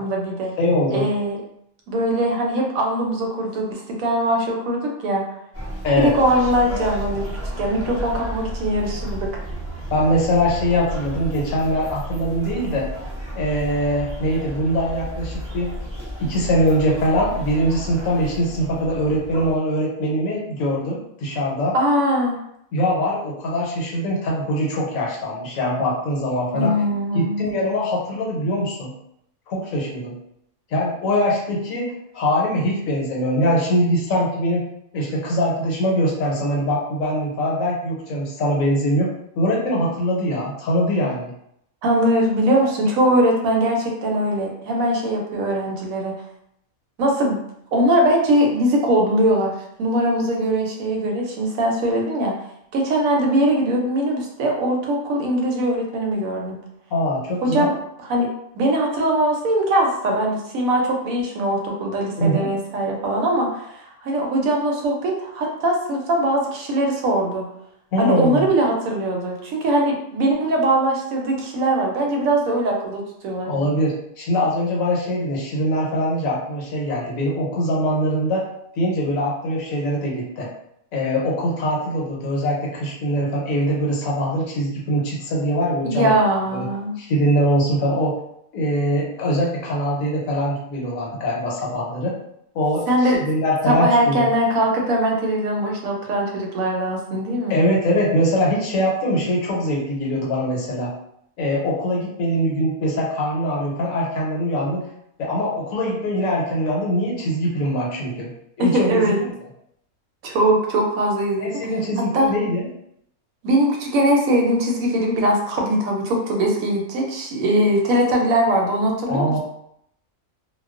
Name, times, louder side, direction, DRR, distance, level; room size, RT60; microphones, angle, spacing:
voice 1, 0.0-0.5 0.9-1.4 1.9-5.2 6.0-7.3 7.6-9.3 21.7-22.4 26.5-27.4 41.8-46.1 47.0-47.4 47.7-49.5 49.8-52.3 52.7-56.6 57.4-57.7 58.0-58.3 58.5-67.5 68.0-73.5 85.8-86.9 92.9-93.2 93.7-97.6 108.6-109.2 110.2-111.5 112.1-112.3 113.4-119.4, right 1 dB, 75° right, 0 dB, 1.0 m, -21 dB
voice 2, 0.6-1.1 5.8-6.1 9.9-12.9 13.3-15.7 16.2-21.7 22.7-26.8 27.1-28.9 29.5-30.1 30.7-34.7 34.9-39.1 39.4-41.3 56.9-57.7 62.2-62.5 67.9-68.4 73.4-78.4 78.8-80.5 80.9-86.1 86.5-86.7 87.0-88.1 88.5-92.1 92.5-94.3 97.5-100.9 101.4-104.8 105.2-108.3 108.6-109.2 111.4-112.7 119.1-119.4, equal, 75° left, -3 dB, 1.1 m, -22 dB
sound 1, 5.5-19.6, right 1 dB, 20° right, 0.4 m, -32 dB
2.3 x 2.2 x 2.4 m, 0.75 s
omnidirectional pair, 1.5 m